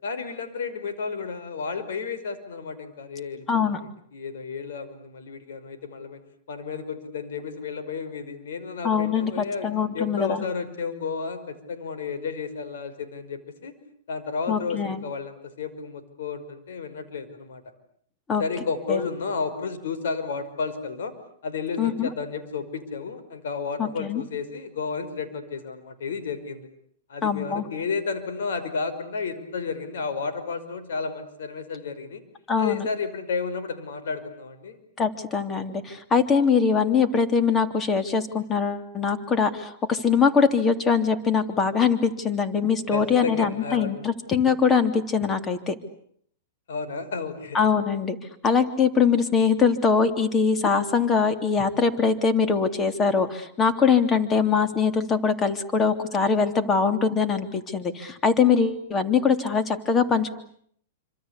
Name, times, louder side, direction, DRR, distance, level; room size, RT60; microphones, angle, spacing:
voice 1, 0.0-6.2 6.5-9.7 9.9-13.7 14.1-17.6 18.4-21.1 21.4-26.7 27.1-32.2 32.6-34.8 42.9-43.9 46.7-47.6, left 5 dB, 75° left, 9 dB, 5.6 m, -32 dB
voice 2, 3.5-3.8 8.8-10.4 14.5-15.0 18.3-18.4 18.9-19.0 21.8-22.1 23.8-24.2 27.2-27.6 32.5-32.9 35.0-45.7 47.5-48.2 48.4-60.3, left 5 dB, 20° left, 9 dB, 3.2 m, -22 dB
27.0 x 26.0 x 8.4 m, 0.65 s
hypercardioid pair, 120°, 0 cm